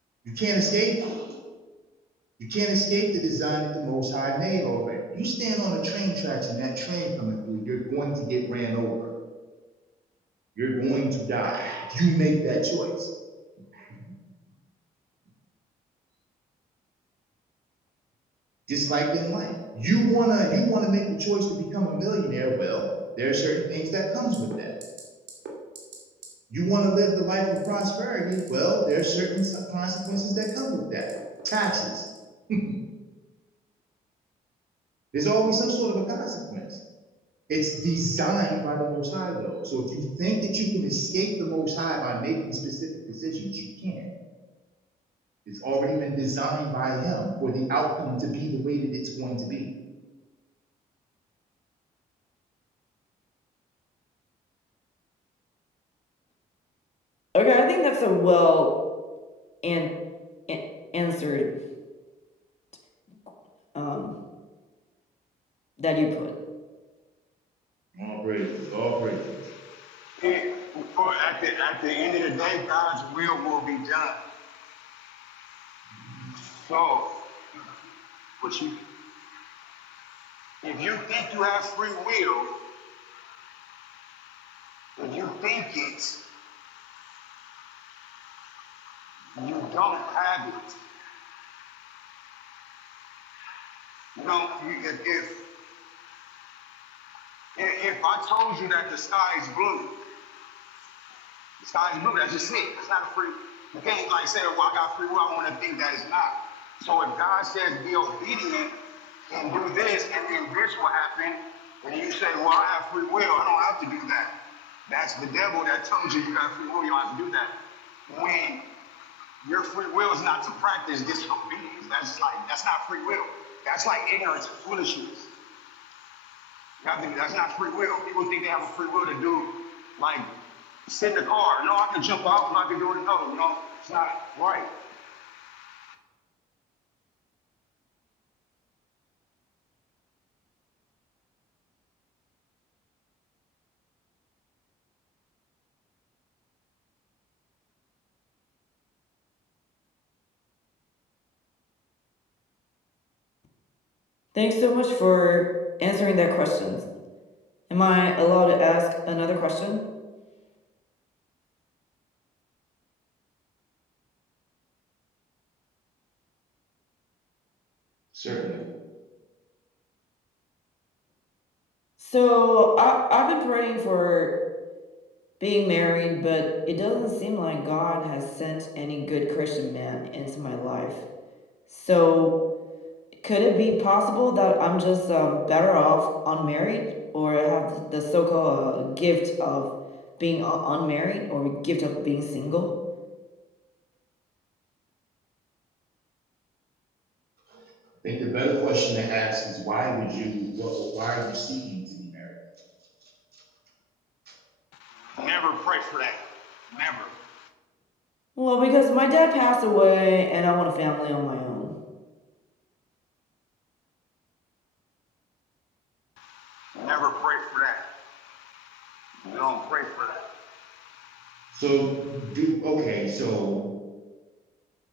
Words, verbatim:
You can't escape it. You can't escape the design that the Most High made already. You stand on the train tracks and that train coming through, you're going to get ran over. You're going to die. You make that choice. Just like in life. You wanna, you wanna make the choice to become a millionaire, well, there are certain things that comes with that. You wanna live the life of prosperity, well, there are certain consequences that come with that. Taxes. There's always some sort of a consequence. It's designed by the Most High, though. So if you think that you can escape the Most High by making specific decisions, you can't. It's already been designed by Him for the outcome to be the way that it's going to be. Okay, I think that's a well an, an, answered um, that you put. All praises, all praises. Yeah, before, at, the, at the end of the day, God's will will be done. So, what you, if you think you have free will, if you think it, you don't have it. You know, if, if, if I told you that the sky is blue, the sky is blue, that's just it. It's not a free, you can't like say, well, I got free will, I want to think that it's not. So if God says be obedient and do this, and then this will happen, and you say, well, I have free will, I don't have to do that. That's the devil that told you you got free will, you don't have to do that. When your free will is not to practice disobedience, that's like, that's not free will. That's like ignorance and foolishness. That's not free will. People think they have a free will to do, like, sit in the car. No, I can jump out, and I can do it. No, no, it's not right. Thanks so much for answering that question. Am I allowed to ask another question? Certainly. So I, I've been praying for being married, but it doesn't seem like God has sent any good Christian man into my life. So could it be possible that I'm just um, better off unmarried, or have the so-called uh, gift of being unmarried, or gift of being single? I think the better question to ask is why would you, why are you seeking to be married? Never pray for that. Never. Well, because my dad passed away and I want a family on my own. Never pray for that. You don't pray for that. So, do, okay, so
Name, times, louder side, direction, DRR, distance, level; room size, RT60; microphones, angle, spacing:
voice 1, 0.4-1.4 2.4-9.1 10.6-13.1 13.7-13.9 18.7-22.8 23.2-24.7 26.5-31.1 31.4-32.1 32.5-32.6 35.1-36.8 37.5-44.0 45.5-49.7 67.9-69.2 76.0-76.3 168.1-168.7 197.5-197.6 198.0-202.3 221.5-223.7, right 2 dB, 55° right, 0 dB, 2.4 m, -26 dB
sound 1, 24.3-24.6 24.8-25.0 25.3-25.5 25.8-26.0 26.2-26.3 27.5-27.8 28.2-28.5 28.9-29.6 29.9-30.6 31.0-31.7 32.1-32.2, right 6 dB, 70° right, 2.2 m, -42 dB
voice 2, 57.3-58.7 59.6-59.9 60.5-60.6 60.9-61.5 63.7-64.1 65.8-66.3 154.3-155.5 155.8-156.8 157.7-159.8 172.0-174.3 175.4-181.0 181.8-182.3 183.2-186.8 187.1-189.7 190.2-192.7 208.4-211.7, left 3 dB, 35° left, 3 dB, 1.8 m, -22 dB
voice 3, 69.4-135.9 204.8-207.5 216.2-221.6 222.3-222.4, left 10 dB, 80° left, 10 dB, 0.5 m, -29 dB
8.7 x 7.3 x 5.7 m, 1.3 s
hypercardioid pair, 40°, 19 cm